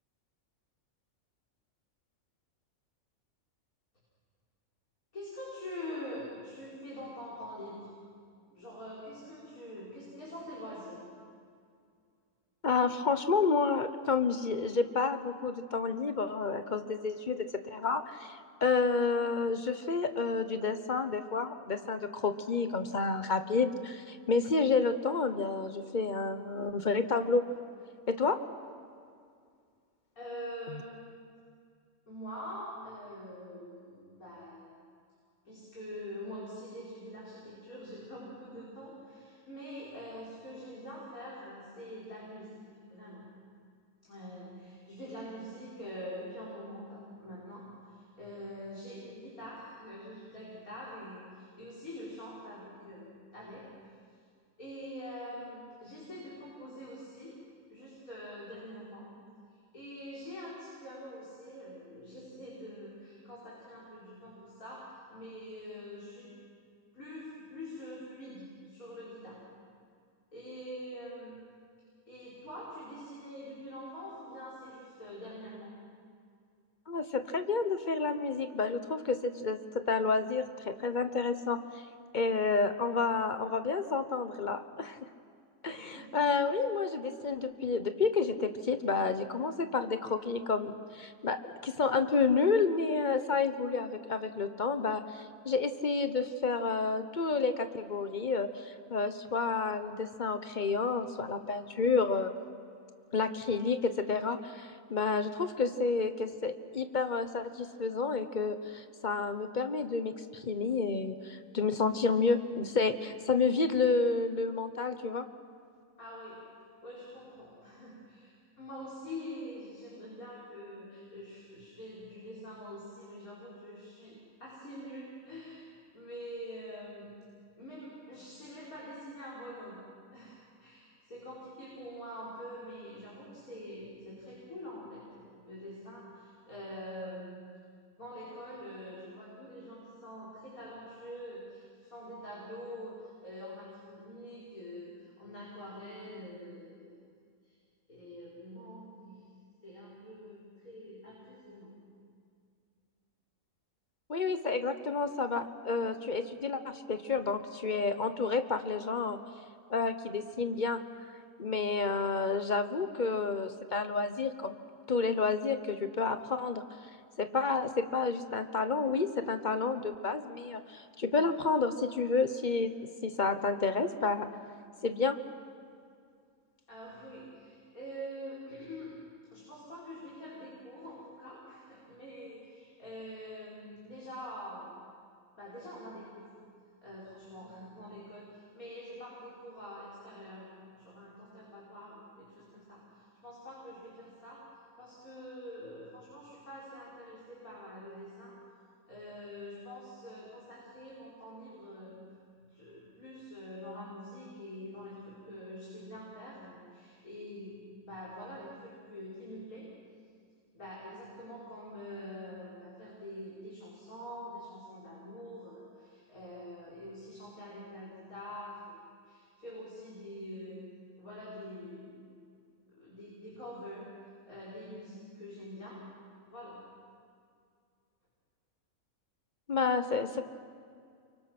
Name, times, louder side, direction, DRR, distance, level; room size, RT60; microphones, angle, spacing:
voice 1, 5.1-7.9 8.5-11.0 30.2-31.0 32.1-34.7 35.4-42.6 42.9-43.2 44.0-53.6 54.6-57.3 57.7-59.1 59.5-66.3 66.9-69.4 70.3-71.4 72.1-75.7 85.6-86.1 116.0-116.4 116.8-125.7 125.9-127.1 127.6-129.8 130.1-137.4 138.0-146.9 147.4-147.6 147.9-149.3 149.6-151.7 176.7-178.9 179.3-184.7 185.4-186.3 186.8-194.4 194.8-198.3 198.9-202.0 202.4-209.7 210.5-220.6 221.0-222.1 222.7-223.8 224.3-225.8 226.3-226.6, equal, 80° left, -8 dB, 5.7 m, -45 dB
voice 2, 12.6-27.4 28.1-28.4 76.9-79.6 79.9-81.6 82.1-85.0 85.6-102.3 103.1-115.3 154.1-159.2 159.7-160.8 161.4-164.5 164.9-166.6 167.2-172.7 173.0-174.3 174.8-175.2 229.5-230.2, left 4 dB, 35° left, 9 dB, 1.1 m, -30 dB
29.0 x 24.0 x 6.0 m, 2.2 s
omnidirectional pair, 1.5 m